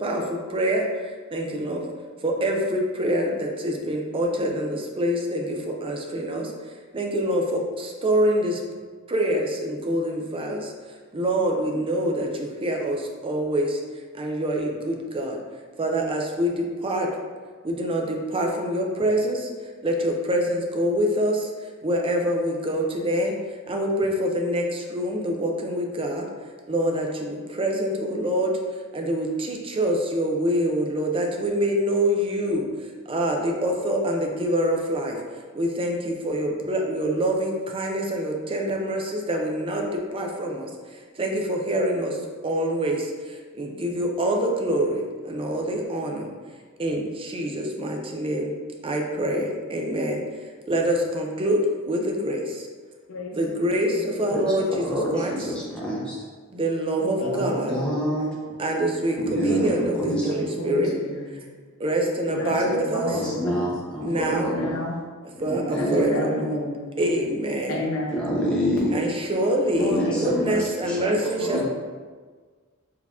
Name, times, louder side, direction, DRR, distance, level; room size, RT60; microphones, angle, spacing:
voice 1, 0.0-1.9 2.2-8.6 9.1-15.4 15.8-17.1 17.6-19.5 19.8-26.3 26.7-46.3 46.8-48.5 48.8-52.7 53.3-54.9 55.1-55.4 56.5-57.8 58.6-61.0 61.8-63.2 64.0-64.5 65.4-66.5 67.0-67.8 68.9-71.6, equal, 25° right, 1 dB, 0.5 m, -26 dB
voice 2, 53.9-54.6 54.9-55.0 57.0-57.7 59.5-61.4 62.3-63.7 64.5-64.9 65.8-66.8 67.7-68.3 69.8-70.3 71.5-71.6, left 1 dB, 70° left, -1 dB, 0.8 m, -32 dB
voice 3, 54.7-56.2 57.2-58.6 59.2-60.5 62.4-62.5 63.0-64.8 65.3-66.1 66.8-66.9 68.1-68.9 69.8-71.1 71.4-71.6, equal, 5° left, -6 dB, 0.9 m, -27 dB
4.1 x 2.8 x 3.5 m, 1.5 s
head